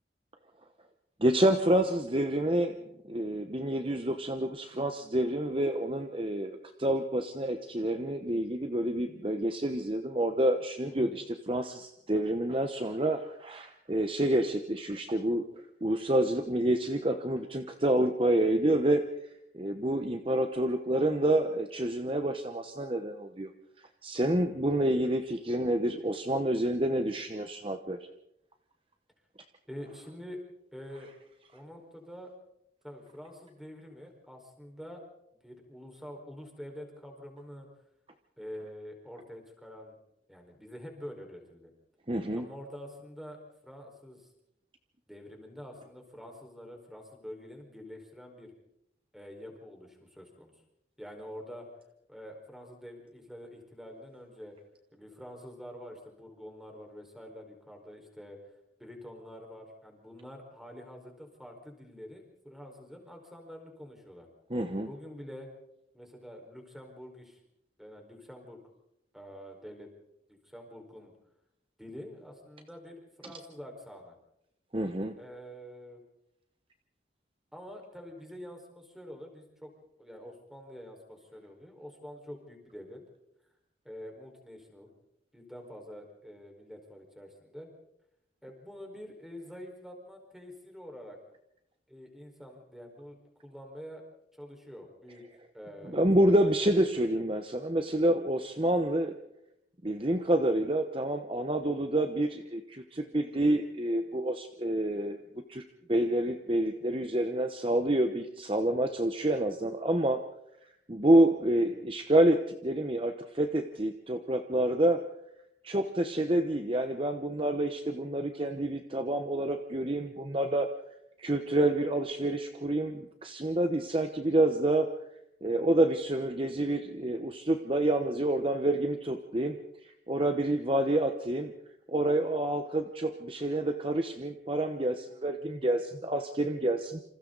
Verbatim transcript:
Geçen Fransız devrimi, e, bin yedi yüz doksan dokuz Fransız devrimi ve onun e, kıta Avrupa'sına etkilerini ile ilgili böyle bir belgesel izledim. Orada şunu diyordu, işte Fransız devriminden sonra e, şey gerçekleşiyor, işte bu ulusalcılık, milliyetçilik akımı bütün kıta Avrupa'ya yayılıyor ve e, bu imparatorlukların da çözülmeye başlamasına neden oluyor. Senin bununla ilgili fikrin nedir? Osmanlı özelinde ne düşünüyorsun Alper? E, şimdi e, o noktada tabii Fransız devrimi aslında bir ulusal ulus devlet kavramını e, ortaya çıkaran, yani bize hep böyle öğretildi. Hı hı. Ama orada aslında Fransız devriminde aslında Fransızları, Fransız bölgelerini birleştiren bir e, yapı oluşumu söz konusu. Yani orada e, Fransız devlet ihtilalinden önce bir Fransızlar var, işte Burgonlar var vesaireler, yukarıda işte Britonlar var. Yani bunlar hali hazırda farklı dilleri, Fransızların aksanlarını konuşuyorlar. Hı hı. Bugün bile mesela Lüksemburgiş denen Lüksemburg e, devlet, Lüksemburg'un dili aslında bir Fransız aksanı. Hı hı. Ee, ama tabii bize yansıması şöyle oluyor. Biz çok, yani Osmanlı'ya yansıması şöyle oluyor. Osmanlı çok büyük bir devlet. E, multinational. Birden fazla e, millet var içerisinde. E, bunu bir e, zayıflatma tesiri olarak e, insan yani bunu kullanmaya çalışıyor. Büyük, e, ben burada bir şey de söyleyeyim ben sana. Mesela Osmanlı bildiğim kadarıyla tamam Anadolu'da bir e, kültür birliği e, bu e, bu Türk beyleri beylikleri üzerinden sağlıyor, bir sağlamaya çalışıyor en azından, ama bu e, işgal ettikleri mi artık fethettiği topraklarda çok da şeyde değil. Yani ben bunlarla işte bunları kendi bir taban olarak göreyim, bunlarla kültürel bir alışveriş kurayım kısmında değil. Sanki biraz daha e, o da bir sömürgeci bir e, üslupla yalnızca oradan vergimi toplayayım, oraya bir valiye atayım, oraya o halka çok bir şeylerine de karışmayayım, param gelsin, vergim gelsin, askerim gelsin.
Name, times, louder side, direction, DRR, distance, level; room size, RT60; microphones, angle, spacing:
voice 1, 1.2-2.8 3.1-15.4 15.8-19.0 19.5-23.5 24.0-28.0 42.1-42.5 64.5-64.9 74.7-75.2 95.9-99.1 99.8-105.2 105.5-105.6 105.9-110.2 110.9-115.0 115.6-120.7 121.2-124.9 125.4-129.6 129.8-131.5 131.9-137.0, right 1 dB, 30° right, 6 dB, 1.0 m, -28 dB
voice 2, 29.7-30.4 30.7-31.1 31.5-32.3 32.8-35.0 35.4-37.7 38.4-40.0 40.3-41.7 42.3-43.4 43.6-44.3 45.1-48.5 49.1-50.5 51.0-51.6 52.1-54.5 54.9-58.4 58.8-64.3 64.9-65.5 65.9-67.4 67.8-68.6 69.1-69.9 70.3-71.2 71.8-74.2 75.2-76.0 77.5-79.7 80.0-83.0 83.8-84.9 85.3-87.7 88.4-91.2 91.9-93.2 93.4-94.0 94.4-95.2 95.5-96.0 96.2-96.5 96.8-96.9, equal, ahead, 2 dB, 4.8 m, -46 dB
28.0 x 27.0 x 4.0 m, 0.81 s
head